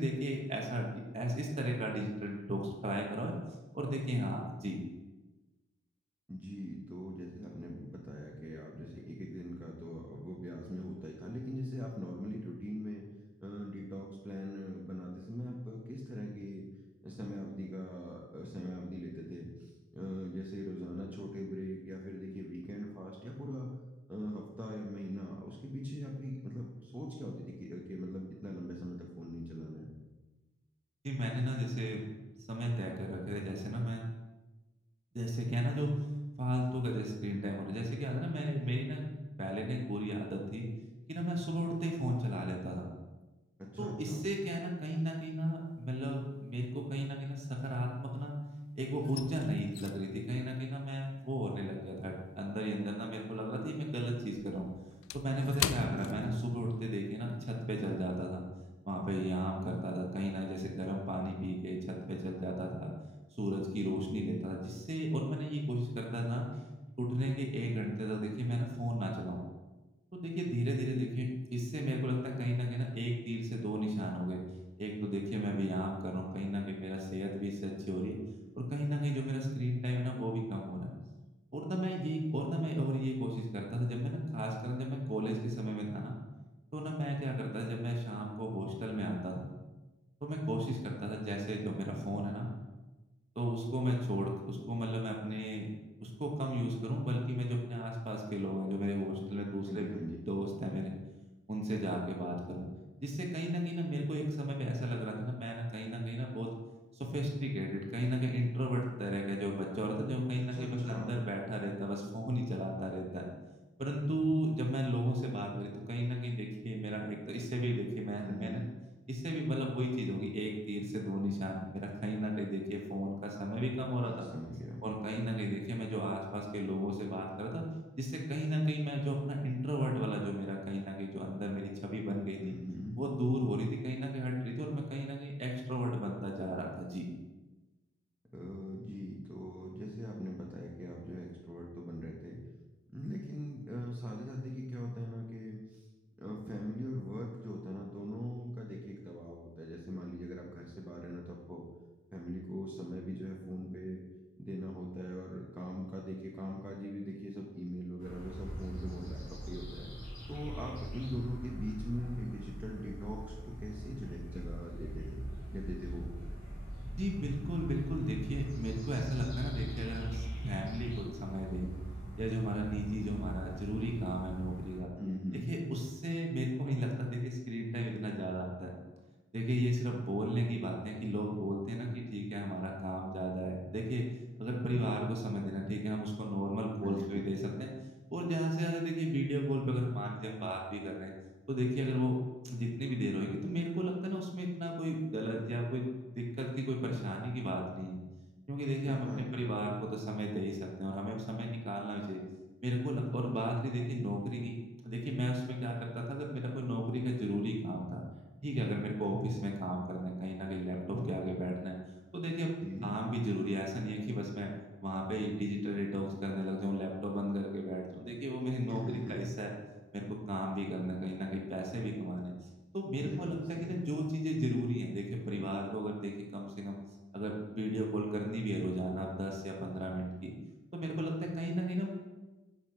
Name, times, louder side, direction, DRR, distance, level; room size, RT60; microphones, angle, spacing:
voice 1, 0.0-3.3 3.7-4.8 31.0-32.0 32.5-34.0 35.1-35.9 36.4-40.7 41.1-42.9 43.8-48.3 48.8-54.7 55.1-58.5 58.8-62.9 63.4-66.5 67.0-69.4 70.1-74.4 74.8-78.2 78.5-80.9 81.5-86.1 86.7-89.5 90.2-92.5 93.3-95.7 96.0-99.9 100.3-100.9 101.5-102.7 103.0-106.5 106.9-113.3 113.8-118.7 119.1-124.3 124.8-127.6 128.0-132.6 133.0-137.1 167.0-171.7 172.2-174.9 175.5-178.7 179.3-184.0 184.4-187.7 188.1-191.1 191.5-192.2 192.4-195.9 196.2-198.0 198.5-202.2 202.6-204.5 204.8-208.0 208.4-211.7 212.1-212.5 212.8-214.5 214.8-219.5 219.9-222.3 222.7-226.8 227.1-230.3 230.7-231.9, equal, 30° right, 1 dB, 1.2 m, -35 dB
voice 2, 6.3-13.0 13.4-16.6 17.0-23.7 24.1-29.9 43.6-44.2 55.7-56.4 99.7-100.2 110.4-111.2 118.2-118.7 124.0-124.8 132.4-133.0 138.3-142.4 142.9-145.8 146.2-151.6 152.1-154.0 154.4-159.9 160.3-165.2 165.5-166.1 175.0-175.6 186.8-187.3 199.0-199.5 212.6-212.9 218.7-219.3 223.0-223.8, equal, 10° right, -3 dB, 1.1 m, -41 dB
sound 1, 45.6-46.1 46.4-48.4 48.7-53.4 53.6-56.9 57.3-57.4 57.9-58.2, left 10 dB, 85° left, 0.3 m, -43 dB
sound 2, 158.0-174.8, equal, 40° left, 3.0 m, -42 dB
9.9 x 5.8 x 4.5 m, 1.1 s
head